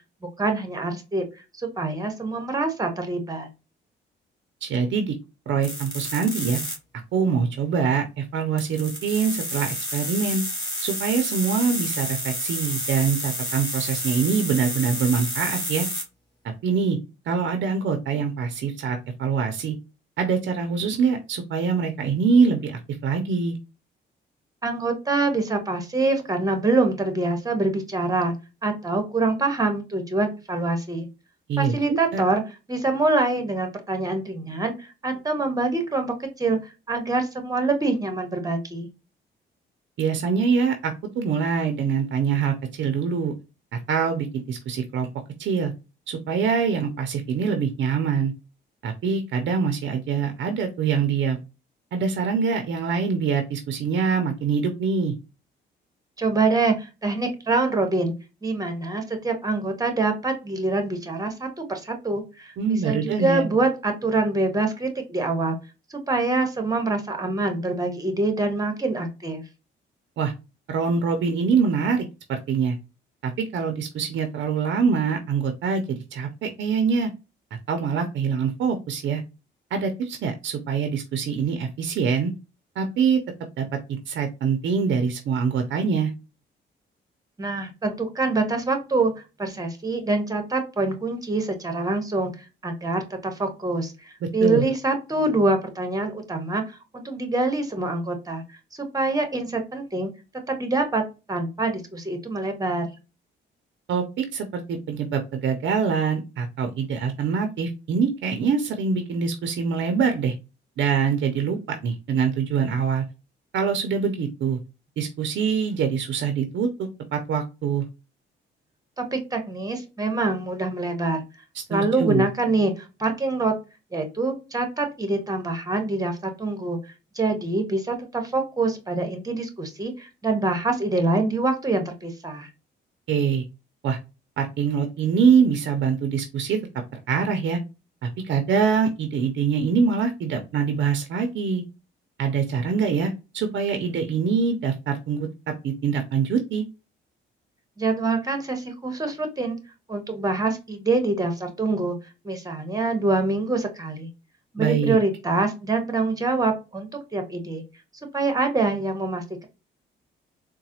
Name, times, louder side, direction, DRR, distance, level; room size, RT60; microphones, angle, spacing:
voice 1, 0.4-1.2 1.6-3.5 24.6-28.3 28.6-31.1 31.6-32.4 32.7-38.9 56.2-58.1 58.4-65.6 65.9-69.4 87.4-89.1 89.4-92.3 92.6-98.4 98.9-100.1 100.5-101.0 101.3-102.9 119.0-121.2 121.7-123.5 123.9-126.8 127.1-132.5 147.8-149.6 149.9-152.0 152.2-154.1 154.5-157.6 158.1-159.5, right 2 dB, 20° right, 6 dB, 1.0 m, -25 dB
voice 2, 4.6-5.1 5.5-6.6 7.1-10.4 10.8-15.9 16.6-17.0 17.3-19.8 20.2-23.6 31.5-32.2 40.0-43.3 43.7-45.1 45.4-45.7 46.1-48.3 48.8-51.4 51.9-55.1 62.6-63.5 70.2-70.3 70.7-72.8 73.2-75.8 76.1-77.1 77.7-79.2 79.7-82.3 82.8-83.2 83.6-83.7 84.1-86.1 94.2-94.7 103.9-110.3 110.8-113.0 113.5-114.6 115.0-117.8 121.5-122.3 133.1-133.4 133.8-134.0 134.4-136.6 137.1-137.6 138.0-141.6 142.2-145.3 145.6-146.6 154.6-155.0, right 6 dB, 70° right, 6 dB, 0.6 m, -24 dB
sound 1, 5.6-6.7 8.6-16.0, equal, 20° left, 1.6 m, -30 dB
3.9 x 2.1 x 2.8 m, 0.28 s
cardioid pair, 90°, 20 cm